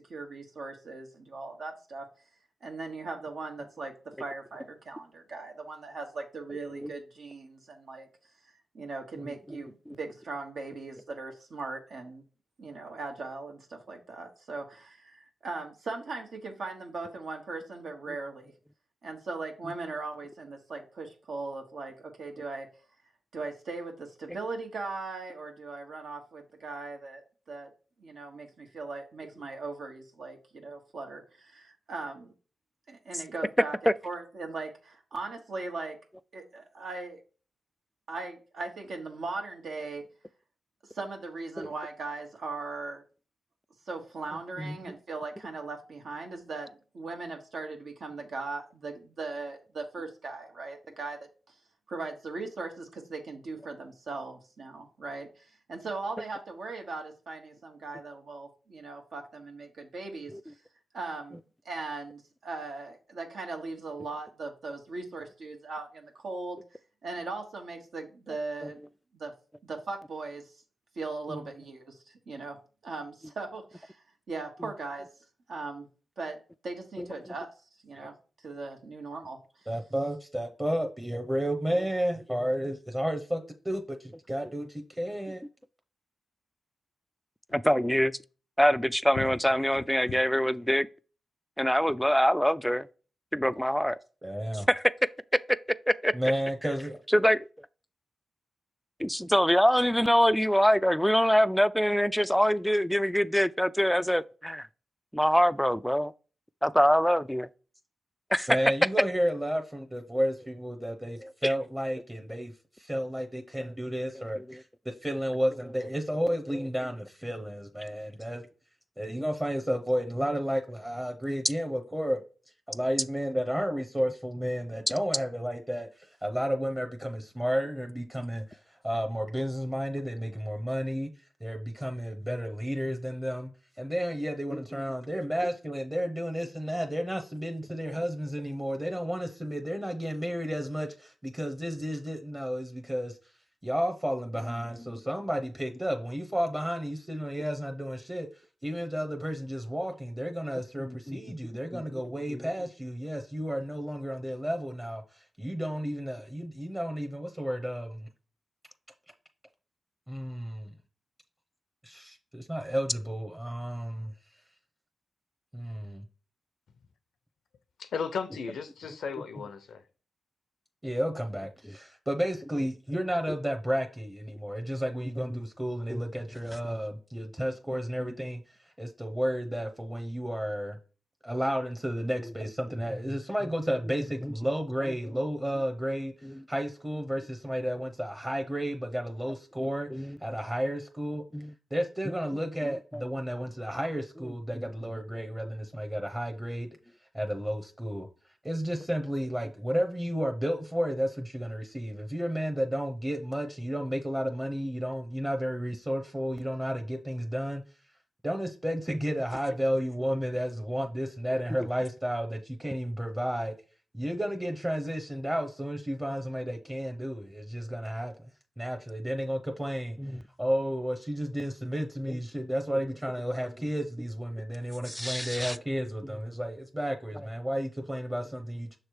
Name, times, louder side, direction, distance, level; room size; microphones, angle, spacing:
voice 1, 0.1-2.0 2.6-8.1 8.7-12.2 12.6-18.5 19.0-22.7 23.3-27.7 28.0-32.3 32.9-33.7 34.0-36.0 36.3-37.2 38.1-40.0 40.9-43.0 43.9-51.2 51.9-60.3 60.9-61.4 61.6-66.6 67.0-68.8 69.1-69.3 69.6-70.5 71.0-72.6 72.8-75.1 75.5-75.9 76.2-76.4 76.6-77.5 77.8-78.1 78.4-79.4, right 3 dB, 75° right, 1.3 m, -39 dB
voice 2, 79.7-85.4 94.2-94.7 96.1-97.0 108.5-118.5 119.0-122.2 122.7-131.1 131.4-143.2 143.6-158.1 160.1-160.7 161.8-164.1 165.5-166.0 170.8-180.8 181.2-191.2 191.7-196.7 197.1-198.1 198.4-207.6 208.2-213.5 213.9-218.1 218.6-220.0 220.4-228.8, equal, 15° right, 0.8 m, -32 dB
voice 3, 87.5-88.2 88.6-90.9 91.6-92.9 93.3-94.0 94.7-94.8 95.9-96.1 97.1-97.5 99.0-104.7 105.1-106.1 106.6-107.5 108.3-108.5 111.4-111.5 113.6-113.7 134.5-134.6 150.8-151.2 151.7-152.0 152.3-152.4 175.9-176.0 178.0-178.1 184.2-184.3 186.3-186.4 189.6-190.1 191.3-191.5 194.5-194.6 220.0-220.2 224.9-225.6, equal, 5° left, 0.3 m, -25 dB
voice 4, 89.8-90.2 167.8-169.8, left 6 dB, 85° left, 0.6 m, -36 dB
6.4 x 3.3 x 4.6 m
cardioid pair, 70°, 0 cm